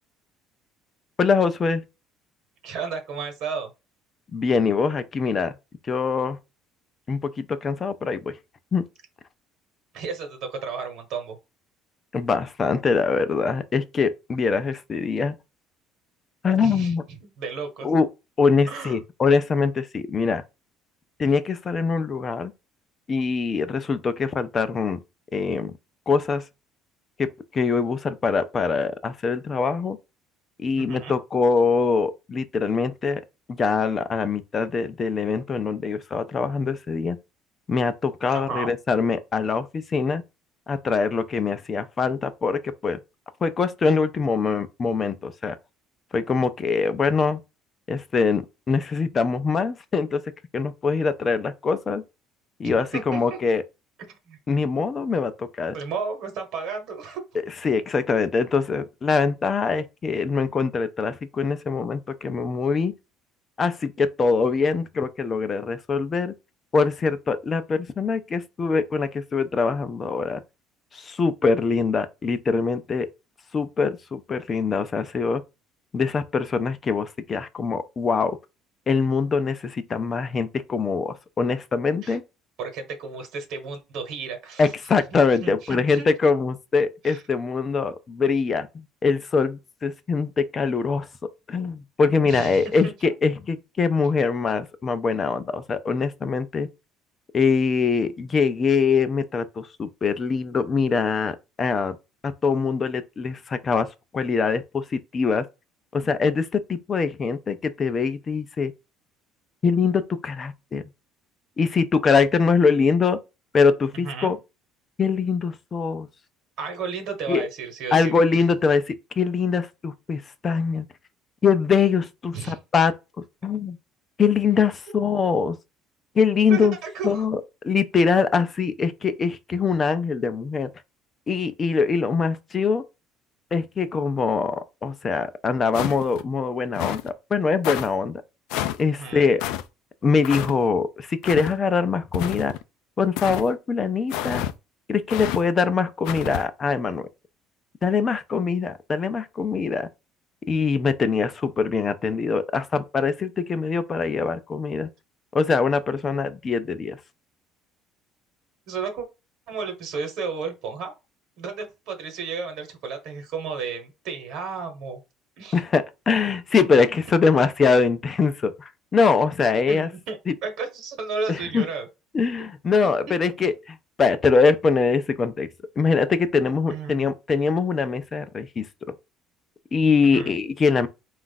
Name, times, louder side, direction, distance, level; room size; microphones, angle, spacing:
voice 1, 1.2-1.8 4.3-5.5 5.9-6.4 7.1-8.3 8.7-8.8 12.1-15.3 16.4-17.0 17.8-18.1 18.4-20.4 21.2-22.5 23.1-25.0 25.3-25.7 26.1-26.4 27.2-30.0 30.6-33.2 33.5-37.2 37.7-40.2 40.7-43.0 43.4-45.6 46.1-47.4 47.9-50.2 50.5-52.0 52.6-53.6 54.5-55.7 57.6-62.9 63.6-66.3 66.7-70.4 70.9-73.1 73.5-75.4 75.9-78.4 78.9-82.2 84.6-91.1 91.5-96.7 97.3-102.0 102.2-103.9 104.1-105.4 105.9-108.7 109.6-110.8 111.6-113.2 113.5-114.4 115.0-116.1 117.3-117.5 117.9-120.9 121.4-122.9 123.4-123.8 124.2-125.6 126.2-126.8 127.0-130.7 131.3-132.8 133.5-138.2 138.8-139.4 140.0-142.5 143.0-144.4 144.9-147.1 147.8-149.9 150.5-154.9 155.3-157.0 165.5-169.9 171.3-171.6 172.1-175.5 175.8-178.7 179.7-180.9, left 5 dB, 25° left, 0.5 m, -23 dB
voice 2, 2.6-3.7 9.9-11.4 16.6-17.9 18.7-19.0 30.8-31.1 38.3-38.7 52.6-53.2 54.0-54.4 55.7-57.2 82.0-82.2 82.6-84.7 85.1-86.1 87.0-87.2 92.2-93.1 113.9-114.3 116.6-118.4 122.3-122.6 126.5-127.2 139.0-139.3 158.7-159.1 159.5-160.9 161.4-165.0 165.4-165.6 166.9-167.0 167.3-167.4 169.7-171.9 172.3-172.4 172.8-173.1 176.7-177.1 180.0-180.3, right 5 dB, 60° right, 1.1 m, -33 dB
sound 1, 135.7-136.2 136.7-137.1 137.6-137.9 138.5-138.8 139.4-139.6 140.2-140.5 141.2-141.5 142.1-142.6 143.2-143.5 144.1-144.5 145.1-145.4 146.1-146.4, left 12 dB, 85° left, 0.4 m, -29 dB
4.4 x 2.4 x 3.9 m
cardioid pair, 160°, 0 cm